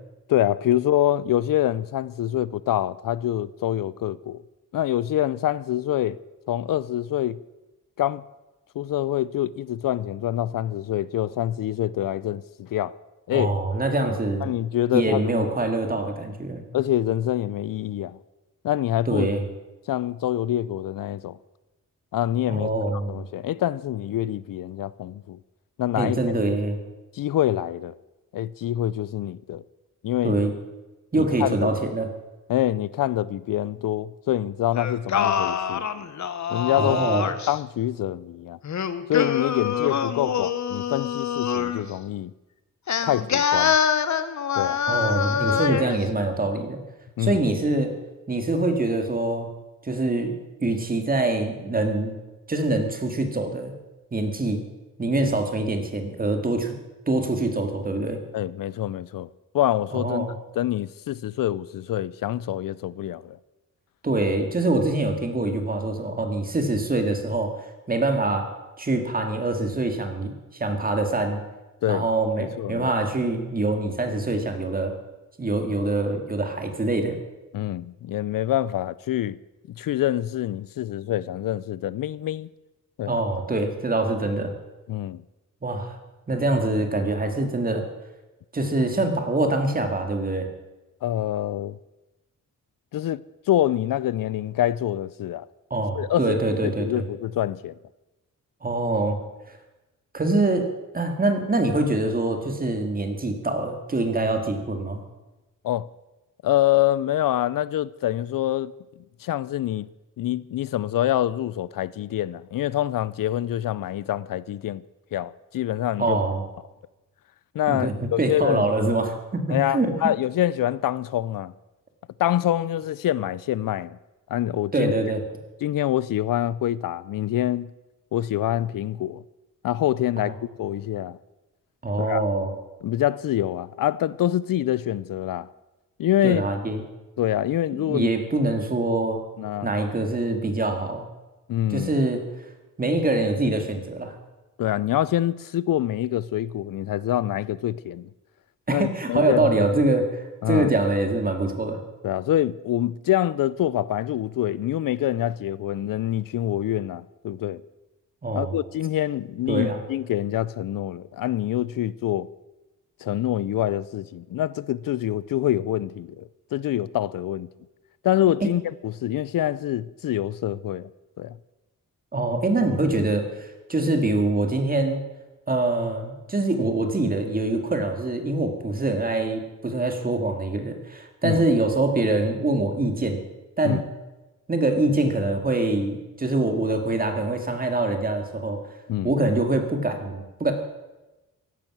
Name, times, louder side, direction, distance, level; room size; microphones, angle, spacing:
voice 1, 0.3-4.4 4.7-6.2 6.5-7.4 8.0-8.2 8.8-12.9 13.3-13.5 14.4-15.4 16.7-18.2 18.6-19.3 19.9-21.4 22.1-22.7 23.1-25.4 25.8-26.2 27.1-27.9 28.3-29.6 30.0-30.4 31.1-31.7 32.5-35.8 36.5-37.0 37.5-38.6 39.1-42.3 43.0-43.7 44.6-44.8 47.2-47.5 55.2-55.3 58.3-59.3 59.5-60.3 60.6-63.4 71.8-72.1 72.4-72.9 77.5-79.4 79.8-82.5 83.0-83.2 84.9-85.2 91.0-91.8 92.9-93.2 93.5-95.5 95.9-96.4 96.6-97.7 105.6-105.9 106.4-108.7 109.2-109.9 110.2-114.8 115.1-116.2 117.5-118.7 119.5-121.5 122.2-124.0 124.3-124.9 125.6-127.7 128.1-129.2 129.6-131.2 132.0-132.2 132.8-135.5 136.0-136.4 137.2-138.1 139.4-139.7 141.5-141.9 144.6-148.1 148.7-149.5 150.4-150.7 152.0-157.6 158.3-162.3 163.0-167.5 168.0-170.9 171.2-171.4 181.2-181.5 183.6-183.8 188.9-189.2, left 12 dB, 80° left, 0.5 m, -25 dB
voice 2, 13.3-14.5 14.9-16.6 19.1-19.4 22.5-23.2 26.0-26.8 30.2-30.5 31.1-32.1 36.8-37.3 44.9-46.8 47.2-48.0 48.3-49.5 49.8-52.1 52.5-53.7 54.1-54.6 55.0-56.8 57.1-58.2 59.9-60.3 64.0-67.5 67.9-68.5 68.8-71.4 71.9-74.9 75.4-77.2 83.1-84.5 85.6-86.0 86.3-87.9 88.5-90.5 95.7-97.0 98.6-99.2 100.1-100.7 100.9-105.0 116.0-116.4 117.7-119.9 124.7-125.2 131.8-132.5 136.2-136.8 137.7-139.2 139.6-141.1 141.7-142.2 142.8-144.1 148.7-151.8 158.2-158.5 159.5-159.8 168.4-168.5 172.1-175.0 175.5-183.2 183.6-183.8 184.5-188.6 189.0-190.5, right 2 dB, 25° right, 2.0 m, -24 dB
Singing, 34.8-37.6 38.6-41.8 42.9-46.0, left 7 dB, 60° left, 0.9 m, -25 dB
15.5 x 12.0 x 6.0 m
wide cardioid pair, 145°, 33 cm